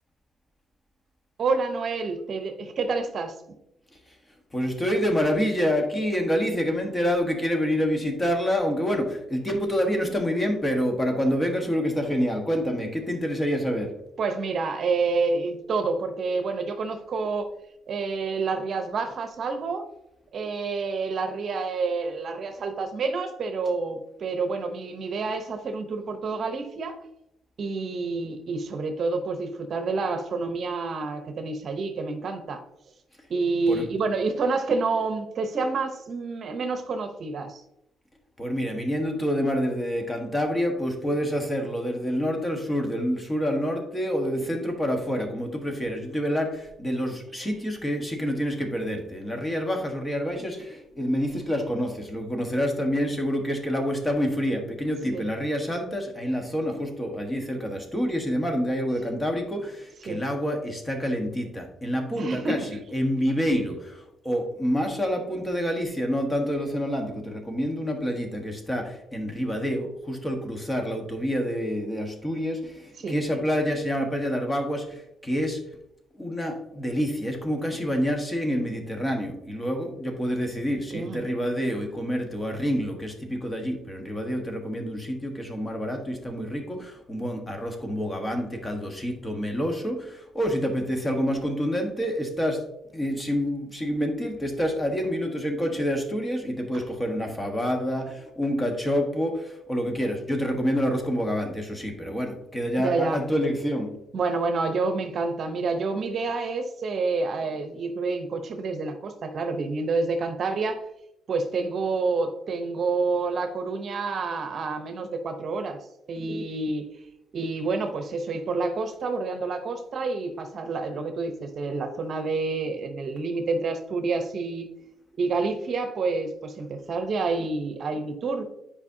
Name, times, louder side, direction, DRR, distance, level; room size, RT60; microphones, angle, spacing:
voice 1, 1.4-3.3 14.2-17.5 17.9-19.8 20.3-27.0 27.6-32.6 33.3-37.6 55.1-55.2 60.1-60.2 62.2-62.8 73.0-73.2 80.9-81.2 102.8-103.2 104.1-110.8 111.3-115.8 116.1-116.9 117.3-124.7 125.2-128.4, right 4 dB, 55° right, 7 dB, 0.8 m, -28 dB
voice 2, 4.5-14.0 33.7-33.9 38.4-75.6 76.1-92.6 92.9-104.0, equal, 20° left, 4 dB, 1.3 m, -27 dB
8.1 x 5.0 x 2.8 m, 0.83 s
cardioid pair, 90°, 0 cm